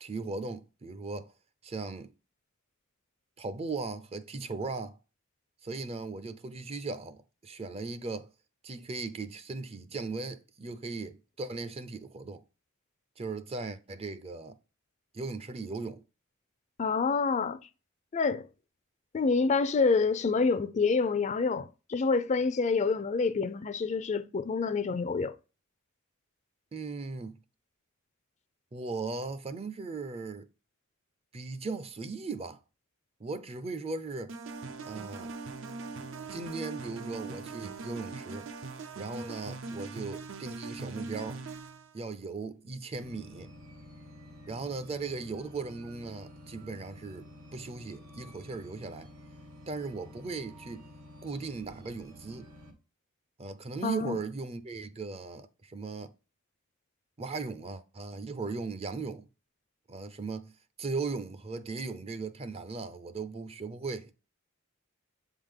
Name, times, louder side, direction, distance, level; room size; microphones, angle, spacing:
voice 1, 0.0-1.3 1.6-2.1 3.4-5.0 5.6-8.3 8.6-12.4 13.2-14.6 15.1-16.0 26.7-27.4 28.7-30.5 31.3-32.6 33.2-34.3 34.9-35.3 36.3-38.5 39.0-41.4 41.9-43.5 44.5-49.1 49.7-50.9 51.2-52.5 53.4-56.1 57.2-59.3 59.9-60.5 60.8-64.1, right 3 dB, 30° right, 0.5 m, -38 dB
voice 2, 16.8-17.6 18.1-18.5 19.1-25.4 53.8-54.2, left 4 dB, 35° left, 0.4 m, -27 dB
sound 1, 34.3-41.9, right 3 dB, 65° right, 0.6 m, -41 dB
sound 2, 42.9-52.7, left 1 dB, 90° right, 1.4 m, -51 dB
7.4 x 3.6 x 3.6 m
head